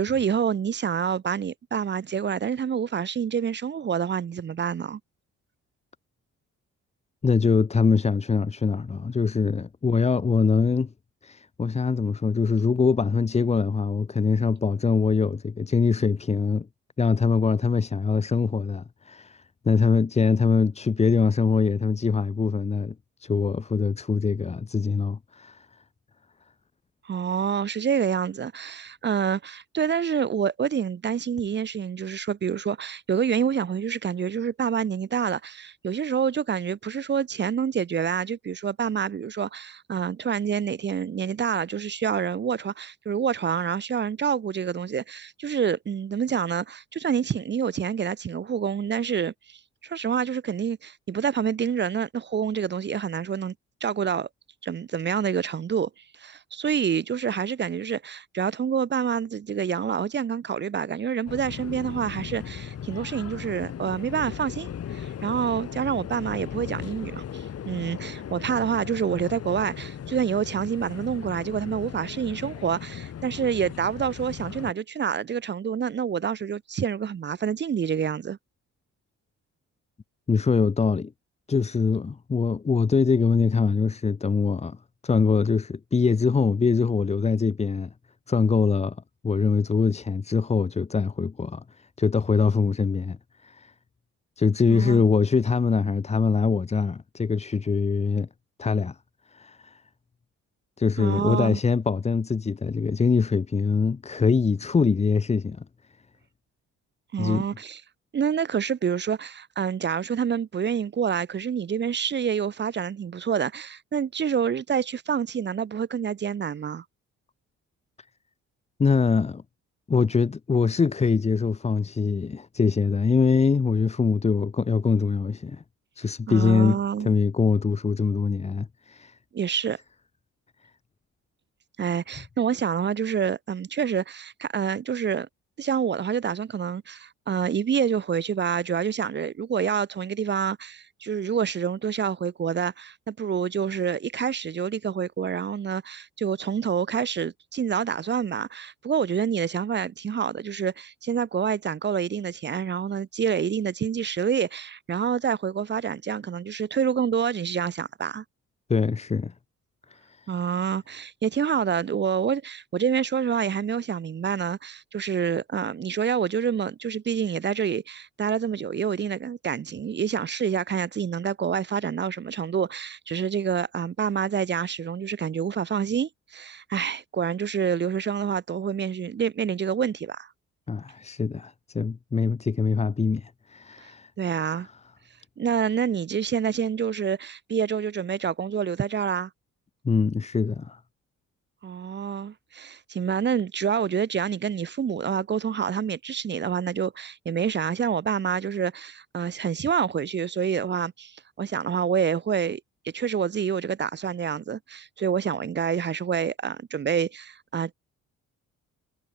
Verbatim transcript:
比如说以后你想要把你爸妈接过来，但是他们无法适应这边生活的话，你怎么办呢？那就他们想去哪儿去哪儿了。就是我要我能，我想想怎么说，就是如果我把他们接过来的话，我肯定是要保证我有这个经济水平，让他们过上他们想要的生活的。那他们既然他们去别的地方生活也是他们计划一部分，那就我负责出这个资金喽。哦，是这个样子，嗯，对，但是我我挺担心的一件事情就是说，比如说有个原因我想回去，就是感觉就是爸妈年纪大了，有些时候就感觉不是说钱能解决吧，就比如说爸妈，比如说，嗯，突然间哪天年纪大了，就是需要人卧床，就是卧床，然后需要人照顾这个东西，就是嗯，怎么讲呢？就算你请你有钱给他请个护工，但是说实话，就是肯定你不在旁边盯着，那那护工这个东西也很难说能照顾到怎怎么样的一个程度。所以就是还是感觉就是主要通过爸妈的这个养老和健康考虑吧，感觉人不在身边的话，还是挺多事情就是呃没办法放心。然后加上我爸妈也不会讲英语嘛，嗯，我怕的话就是我留在国外，就算以后强行把他们弄过来，结果他们无法适应生活，但是也达不到说想去哪就去哪的这个程度，那那我到时就陷入个很麻烦的境地这个样子。你说有道理，就是我我对这个问题看法就是，等我赚够了，就是毕业之后，毕业之后我留在这边赚够了我认为足够的钱之后，就再回国，就到回到父母身边。就至于是我去他们那还是他们来我这儿，这个取决于他俩。就是我得哦，先保证自己的这个经济水平可以处理这些事情。就哦，那那可是，比如说，嗯，假如说他们不愿意过来，可是你这边事业又发展的挺不错的，那这时候是再去放弃，难道不会更加艰难吗？那我觉得我是可以接受放弃这些的，因为我觉得父母对我更要更重要一些，就是毕竟啊，他们也供我读书这么多年。也是。哎，那我想的话就是，嗯，确实，看，嗯、就是像我的话，就打算可能，呃，一毕业就回去吧。主要就想着，如果要从一个地方，就是如果始终都是要回国的，那不如就是一开始就立刻回国，然后呢，就从头开始尽早打算吧。不过我觉得你的想法也挺好的，就是先在国外攒够了一定的钱，然后呢，积累一定的经济实力，然后再回国发展，这样可能就是退路更多。你是这样想的吧？对，是。啊，也挺好的。我我我这边说实话也还没有想明白呢。就是呃，你说要我就这么，就是毕竟也在这里待了这么久，也有一定的感感情，也想试一下，看一下自己能在国外发展到什么程度。只是这个啊、爸妈在家始终就是感觉无法放心。唉，果然就是留学生的话都会面临面面临这个问题吧？啊，是的，这没这个没法避免。对啊，那那你这现在先就是毕业之后就准备找工作留在这儿啦？嗯，是的。哦，行吧，那主要我觉得只要你跟你父母的话沟通好，他们也支持你的话，那就也没啥。像我爸妈就是，嗯、很希望我回去，所以的话，我想的话，我也会，也确实我自己有这个打算这样子，所以我想我应该还是会，呃，准备，啊、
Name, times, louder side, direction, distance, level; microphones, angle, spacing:
voice 1, 0.0-5.0 27.0-53.5 53.8-54.3 54.6-55.9 56.2-78.4 94.7-95.1 101.0-101.6 107.1-107.8 108.1-116.8 126.3-127.2 129.3-129.8 131.8-135.3 135.6-158.2 160.3-180.3 184.2-184.7 185.4-189.3 191.6-207.7, right 7 dB, 35° right, 0.7 m, -27 dB
voice 2, 7.2-10.9 11.2-16.7 17.0-22.9 23.2-25.7 80.3-81.1 81.5-84.8 85.0-87.9 88.3-89.0 89.2-93.7 94.4-98.3 98.6-99.0 99.3-99.8 100.8-105.6 107.2-107.5 118.8-119.4 119.9-125.6 126.0-129.2 158.7-159.3 159.9-160.3 180.7-184.1 189.8-190.8, left 5 dB, 20° left, 0.7 m, -23 dB
sound 1, 61.3-74.7, left 9 dB, 55° left, 1.7 m, -37 dB
cardioid pair, 90°, 30 cm